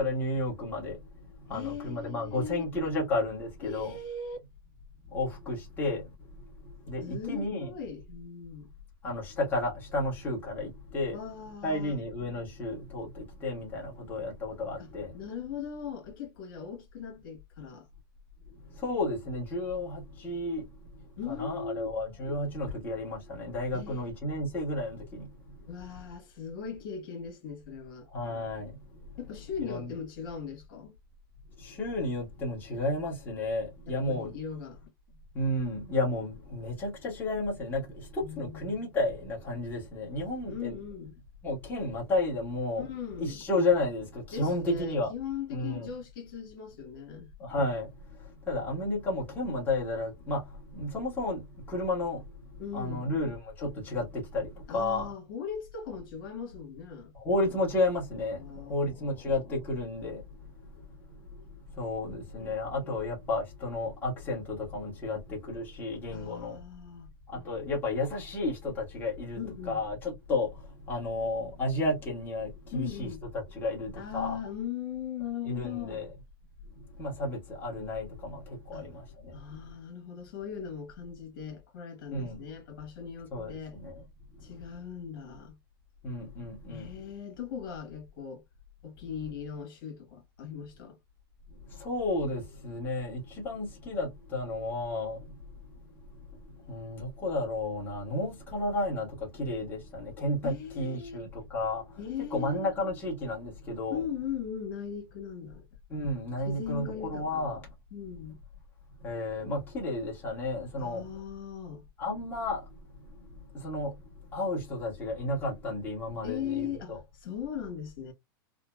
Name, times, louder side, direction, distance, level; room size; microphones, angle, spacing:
voice 1, 0.0-3.9 5.1-7.7 9.0-11.2 11.6-15.2 18.5-25.7 28.1-29.2 29.6-29.9 31.6-34.4 35.3-40.8 41.4-42.9 43.2-45.1 45.5-45.9 47.4-55.1 57.1-66.6 67.3-73.1 73.5-74.4 75.5-76.1 76.7-79.4 79.6-79.7 82.1-82.4 83.3-84.0 84.3-84.5 86.0-87.0 91.5-95.4 95.6-102.0 102.3-104.0 105.9-107.7 109.0-111.2 112.0-114.0 114.3-117.0, left 2 dB, 15° left, 1.2 m, -33 dB
voice 2, 1.5-2.6 3.6-4.4 7.0-8.7 11.1-12.0 14.8-17.9 21.2-21.9 23.7-24.0 25.7-28.1 29.2-31.0 33.9-35.2 38.2-38.6 40.5-41.2 42.8-43.5 44.3-47.3 52.6-53.1 54.7-57.1 58.4-59.1 62.4-62.6 66.1-67.1 69.4-69.8 72.7-73.2 74.0-76.1 78.7-78.9 79.3-83.8 84.4-85.6 86.7-88.4 88.8-91.0 100.4-101.2 102.0-102.7 103.9-105.7 106.4-107.6 107.9-108.4 110.8-111.9 116.2-118.1, left 7 dB, 65° left, 1.3 m, -39 dB
3.7 x 2.1 x 2.2 m
supercardioid pair, 155°, 12 cm